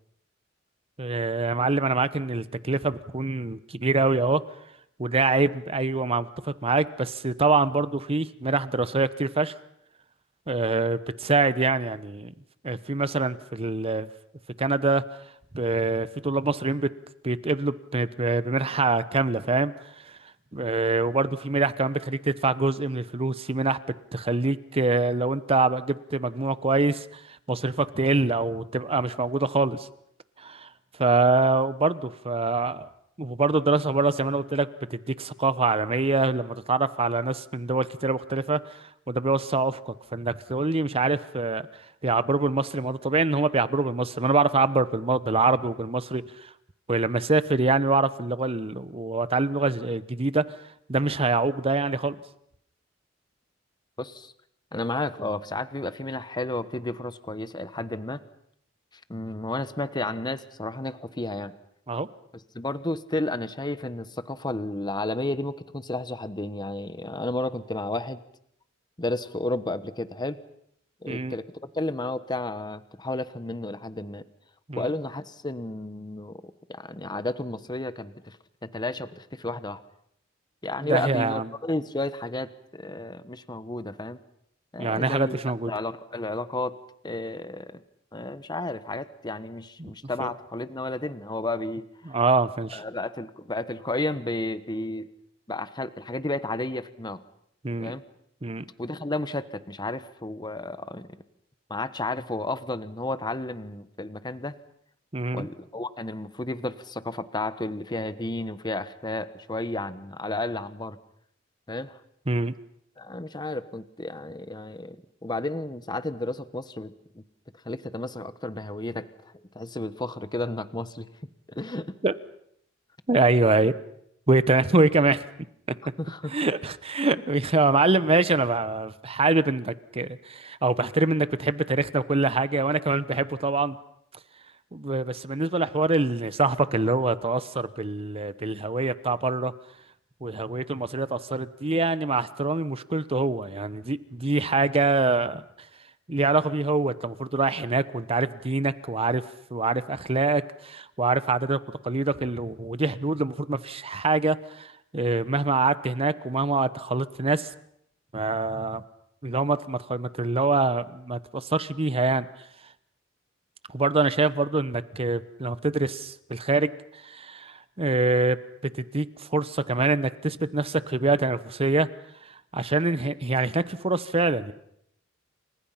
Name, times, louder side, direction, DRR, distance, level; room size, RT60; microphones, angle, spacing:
voice 1, 1.0-4.4 5.0-9.5 10.5-12.3 12.6-14.1 14.6-15.0 15.5-16.9 17.2-19.7 20.1-20.2 20.5-23.8 24.1-29.9 30.4-30.7 31.0-32.9 33.2-41.6 42.0-46.5 46.9-50.4 50.9-52.2 61.9-62.1 71.1-71.3 74.7-74.9 80.8-81.5 84.8-85.7 89.8-89.9 90.2-90.3 92.1-92.8 97.6-97.9 98.4-98.7 105.1-105.5 112.3-112.5 122.0-122.1 123.1-123.8 124.3-125.2 126.3-133.8 134.7-139.5 140.2-145.4 146.1-149.2 149.5-157.5 158.1-158.8 159.2-162.3 163.7-166.7 167.0-171.9 172.5-174.5, right 3 dB, 30° right, 15 dB, 1.0 m, -25 dB
voice 2, 54.0-54.3 54.7-58.2 59.1-61.5 62.5-68.2 69.0-70.4 71.0-74.2 74.8-76.4 76.7-79.8 80.6-84.2 84.7-85.4 85.7-86.8 87.0-87.8 88.1-92.2 92.7-95.1 95.5-97.2 97.8-98.0 98.8-101.1 101.7-104.6 105.3-111.0 111.7-112.0 113.0-117.2 117.6-121.1 121.5-122.0 126.0-126.3, left 2 dB, 20° left, 14 dB, 1.2 m, -32 dB
29.0 x 26.0 x 5.8 m, 0.71 s
head